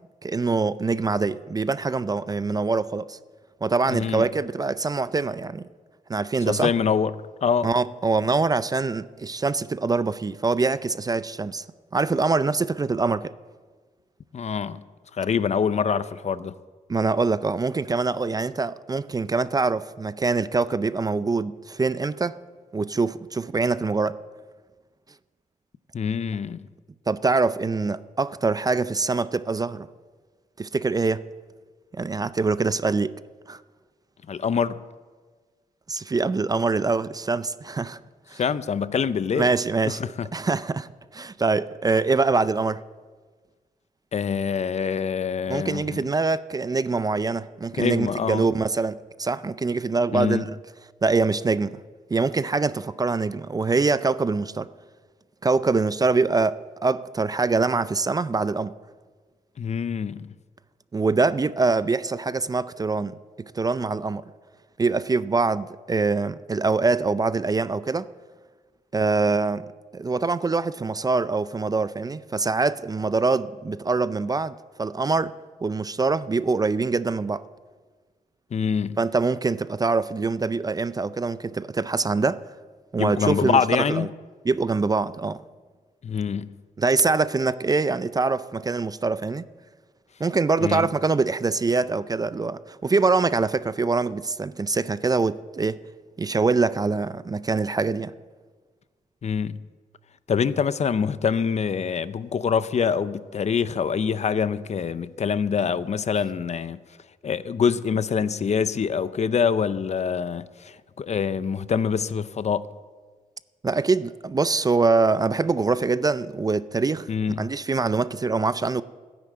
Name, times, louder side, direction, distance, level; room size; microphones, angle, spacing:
voice 1, 0.2-3.2 3.6-5.7 6.1-6.7 7.6-11.6 11.9-13.3 16.9-22.3 22.7-24.2 27.1-29.9 30.6-31.2 31.9-33.2 33.5-33.6 35.9-38.0 38.3-38.4 39.3-40.0 40.3-42.8 45.5-50.6 51.0-51.8 52.1-54.7 55.4-58.7 60.9-63.1 63.4-64.2 64.8-68.1 68.9-69.7 69.9-75.3 75.6-77.4 79.0-82.4 82.9-84.1 84.4-85.4 86.8-89.5 90.2-95.8 96.2-98.1 113.6-117.1 117.4-118.8, right 3 dB, 25° right, 0.4 m, -24 dB
voice 2, 3.9-4.3 6.5-7.1 7.4-7.7 14.3-14.8 15.1-16.5 25.9-26.7 34.3-34.8 38.4-39.5 39.9-40.3 44.1-46.0 47.8-48.4 50.1-50.4 59.6-60.3 78.5-79.0 83.0-84.1 86.0-86.5 90.6-90.9 99.2-99.6 100.3-106.8 107.2-112.6 117.1-117.4, left 6 dB, 50° left, 0.6 m, -25 dB
14.0 x 10.5 x 7.6 m
wide cardioid pair, 105°, 15 cm